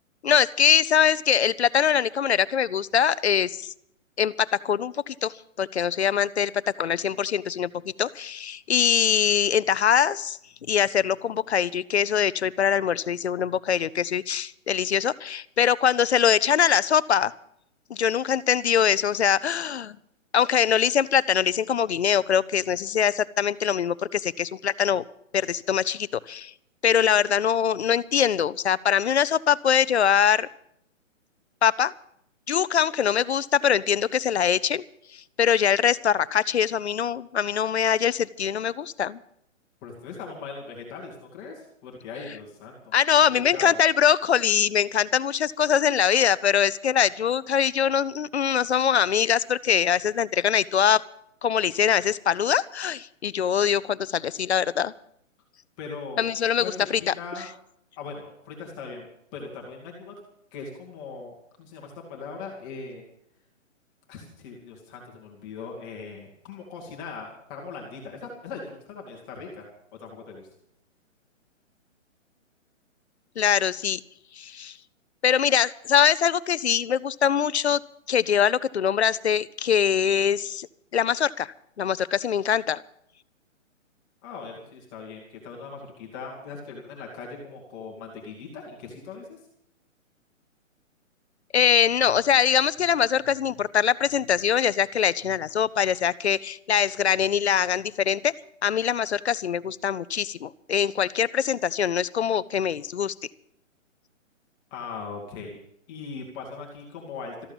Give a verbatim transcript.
No, es que sabes que el plátano la única manera que me gusta es en patacón un poquito, porque no soy amante del patacón al cien por ciento, sino un poquito, y en tajadas y hacerlo con bocadillo y queso. De hecho, hoy para el almuerzo hice uno en bocadillo y queso y delicioso, pero cuando se lo echan a la sopa, yo nunca he entendido eso, o sea, aunque no le dicen plátano, le dicen como guineo, creo que es, no sé si sea exactamente lo mismo porque sé que es un plátano verdecito más chiquito, pero la verdad no, no entiendo. O sea, para mí una sopa puede llevar papa, yuca, aunque no me gusta, pero entiendo que se la echen, pero ya el resto, arracache y eso a mí no, a mí no me halla el sentido y no me gusta. Pero ustedes aman más los vegetales, ¿no crees? Porque, ay, Dios santo, Ah, no, a mí me encanta el demasiado. brócoli, me encantan muchas cosas en la vida, pero es que la yuca y yo no, mm, mm, no somos amigas porque a veces la entregan ahí toda, como le dicen, a veces paluda, y yo odio cuando sale así, la verdad. A mí Pero solo me una gusta frita. yuquita, ah, bueno, frita está bien, pero también hay una que es como, ¿cómo se llama esta palabra? Eh, sí, Dios santo, se me olvidó. Eh, como cocinada, está como blandita. Esa, esa, esa también está rica, o tampoco te gusta. Claro, sí. Pero mira, ¿sabes algo que sí me gusta mucho que lleva lo que tú nombraste, que es la mazorca? La mazorca sí me encanta. Ah, bueno, sí, está bien. ¿Qué tal una mazurquita de esas que venden en la calle como con mantequillita y quesito a veces? Eh, no, o sea, digamos que la mazorca, sin importar la presentación, ya sea que la echen a la sopa, ya sea que la desgranen y la hagan diferente, a mí la mazorca sí me gusta muchísimo, en cualquier presentación, no es como que me disguste. Ah, ok. Y pasando aquí como al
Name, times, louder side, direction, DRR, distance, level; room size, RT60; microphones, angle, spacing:
voice 1, 0.2-3.7 4.2-6.5 6.8-7.7 8.0-10.4 10.7-17.3 17.9-20.0 20.3-25.0 25.3-26.5 26.8-30.5 31.6-31.9 32.5-34.8 35.4-39.2 42.9-51.0 51.4-54.9 56.2-57.1 73.4-74.0 74.4-74.7 75.2-77.8 78.1-80.7 80.9-82.8 91.5-98.3 98.6-103.1, left 8 dB, 55° left, 18 dB, 0.7 m, -23 dB
voice 2, 39.8-42.9 43.4-43.8 55.8-56.3 56.6-57.5 58.0-59.1 59.3-60.1 60.5-61.3 61.6-63.1 64.1-69.7 70.0-70.5 84.2-89.3 104.7-105.6 105.9-107.4, left 4 dB, 10° left, 0 dB, 1.8 m, -39 dB
13.5 x 13.0 x 7.0 m, 0.72 s
hypercardioid pair, 175°, 39 cm